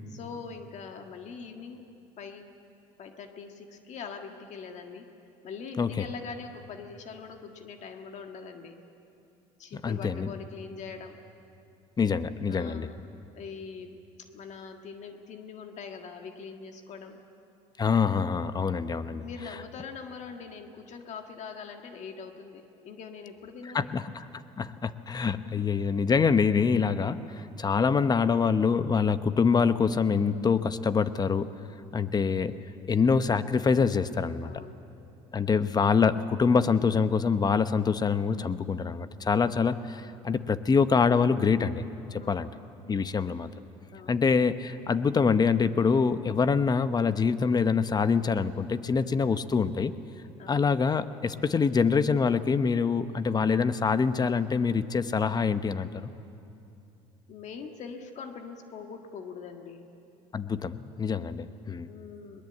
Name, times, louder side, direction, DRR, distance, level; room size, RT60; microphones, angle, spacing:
voice 1, 0.1-1.9 2.2-2.5 3.0-5.1 5.4-8.8 9.6-11.2 12.5-13.0 13.3-14.0 14.3-17.2 19.2-23.9 25.4-25.7 34.4-34.8 42.2-42.4 42.8-43.2 43.9-44.2 50.4-50.8 57.3-59.8 61.8-62.4, left 5 dB, 60° left, 5 dB, 1.7 m, -43 dB
voice 2, 9.8-10.3 12.0-12.9 17.8-19.2 23.7-24.2 24.6-31.5 31.9-32.5 32.9-34.5 35.3-41.8 42.1-42.5 42.9-43.5 44.1-49.9 50.5-56.1 60.3-61.9, left 5 dB, 30° left, 12 dB, 0.9 m, -25 dB
21.5 x 20.5 x 8.0 m, 2.7 s
supercardioid pair, 85°, 14 cm